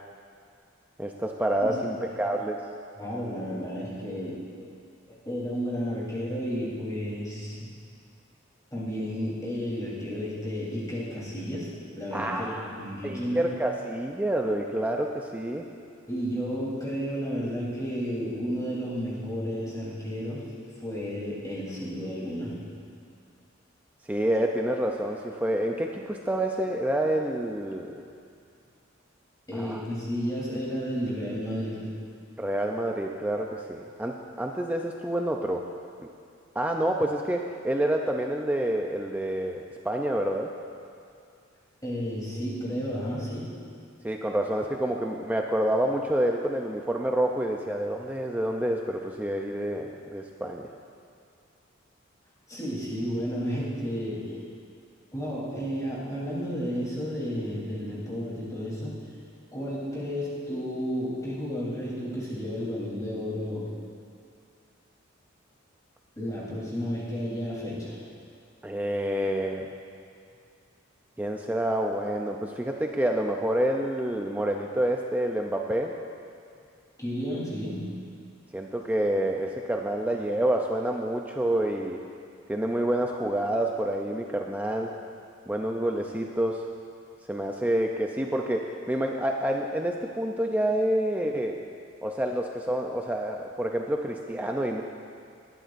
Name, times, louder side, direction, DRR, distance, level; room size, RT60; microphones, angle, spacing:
voice 1, 1.0-2.6 12.1-12.7 13.0-15.7 24.1-28.0 29.5-29.8 32.4-35.6 36.5-40.5 44.0-50.7 68.6-69.7 71.2-75.9 78.5-82.0 82.5-84.9 85.5-86.6 87.3-91.6 92.0-94.8, right 1 dB, 10° right, 1 dB, 0.5 m, -28 dB
voice 2, 3.0-4.4 5.1-7.7 8.7-11.7 12.0-13.5 16.1-20.5 20.8-22.6 29.5-31.9 41.8-43.5 52.5-54.4 55.1-58.9 59.5-63.7 66.2-68.0 77.0-77.9, equal, 20° left, -7 dB, 3.5 m, -32 dB
18.5 x 13.0 x 2.6 m, 2.3 s
head